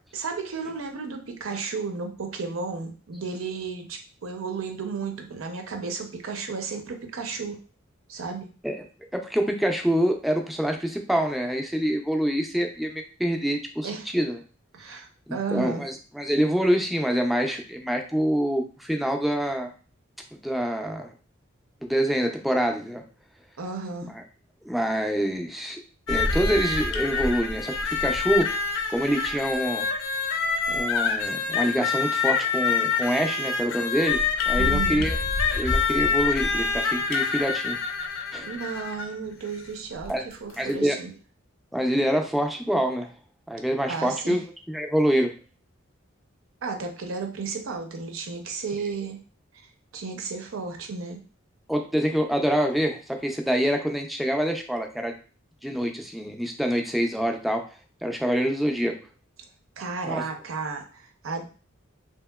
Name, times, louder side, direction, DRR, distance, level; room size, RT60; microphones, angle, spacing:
voice 1, 0.1-7.6 8.1-8.5 13.8-14.1 14.7-15.8 23.6-24.1 34.6-35.1 38.4-41.1 43.9-44.4 46.6-49.2 49.9-51.2 59.8-61.4, right 4 dB, 85° right, 4 dB, 0.5 m, -33 dB
voice 2, 9.1-14.4 15.5-19.7 20.4-21.1 21.8-23.0 24.0-24.2 24.7-25.8 26.1-28.6 28.9-29.9 30.7-34.2 34.5-35.2 35.5-37.8 38.3-38.5 40.1-40.2 40.6-41.0 41.7-43.1 43.5-45.3 51.7-55.1 55.6-57.6 58.0-58.9 60.1-60.2, equal, ahead, 3 dB, 0.3 m, -26 dB
sound 1, 26.1-39.1 40.0-40.1 40.5-40.7, left 5 dB, 70° left, 0.5 m, -26 dB
2.8 x 2.8 x 2.2 m, 0.37 s
head